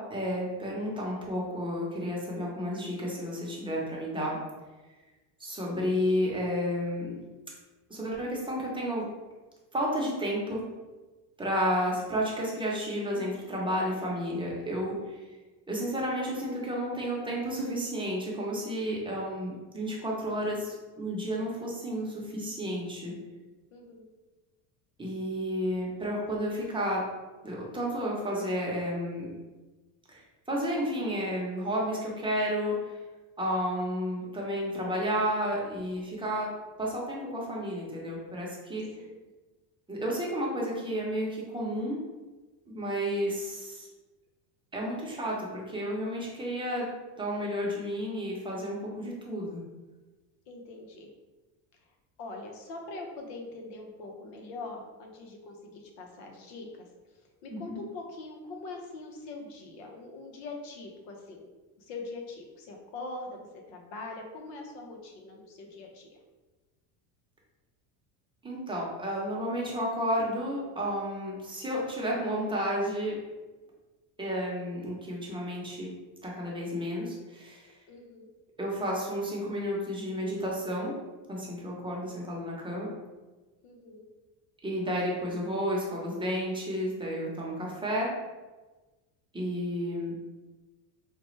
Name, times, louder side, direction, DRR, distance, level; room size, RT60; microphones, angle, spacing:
voice 1, 0.0-4.4 5.4-7.2 7.9-9.1 9.7-10.7 11.4-15.2 15.7-23.1 25.0-27.1 27.4-29.4 30.1-30.2 30.5-33.0 33.4-36.5 36.8-38.9 39.9-42.0 42.7-43.9 44.7-49.6 57.5-57.8 68.4-73.2 74.2-75.9 76.2-77.7 78.6-81.0 81.3-82.9 84.6-88.2 89.3-90.1, equal, 10° right, -4 dB, 0.7 m, -31 dB
voice 2, 23.7-24.1 39.0-39.3 50.5-51.1 51.7-51.9 52.2-61.5 61.8-66.2 77.9-78.3 83.6-84.1, left 3 dB, 90° left, 2 dB, 1.0 m, -43 dB
4.9 x 2.1 x 3.1 m, 1.2 s
cardioid pair, 130°, 46 cm